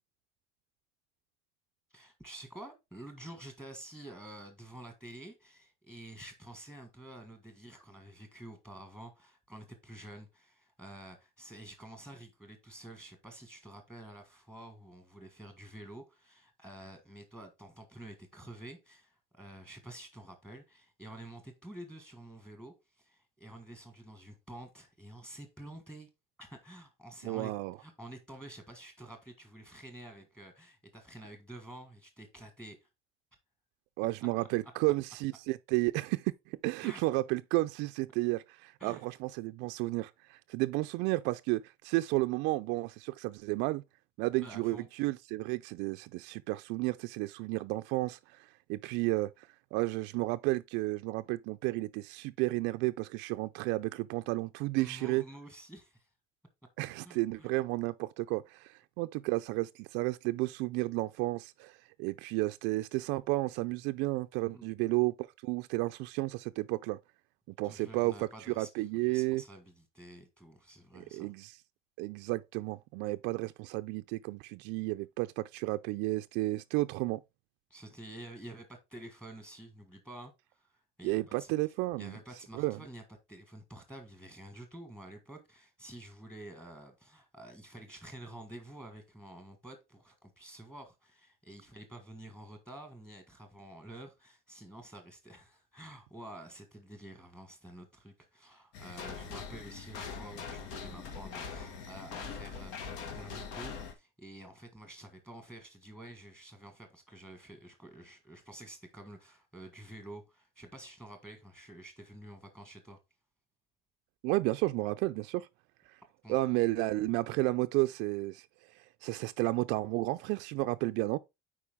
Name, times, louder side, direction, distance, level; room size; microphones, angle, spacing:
voice 1, 1.9-26.1 26.4-27.5 27.8-32.9 36.8-37.0 38.8-39.1 44.4-44.9 54.8-56.1 57.0-57.5 64.5-64.7 67.6-71.3 77.7-81.5 82.0-83.0 83.3-113.0 116.2-116.4, right 1 dB, 5° left, 1.6 m, -49 dB
voice 2, 27.2-27.8 34.0-43.8 44.2-55.2 56.8-67.0 67.6-69.4 71.1-71.6 72.0-77.2 81.0-82.2 82.5-82.8 114.2-115.5 116.3-118.5 119.0-121.2, right 20 dB, 70° right, 0.4 m, -32 dB
sound 1, 98.7-103.9, left 5 dB, 70° left, 1.9 m, -42 dB
8.5 x 4.8 x 3.5 m
cardioid pair, 175°, 19 cm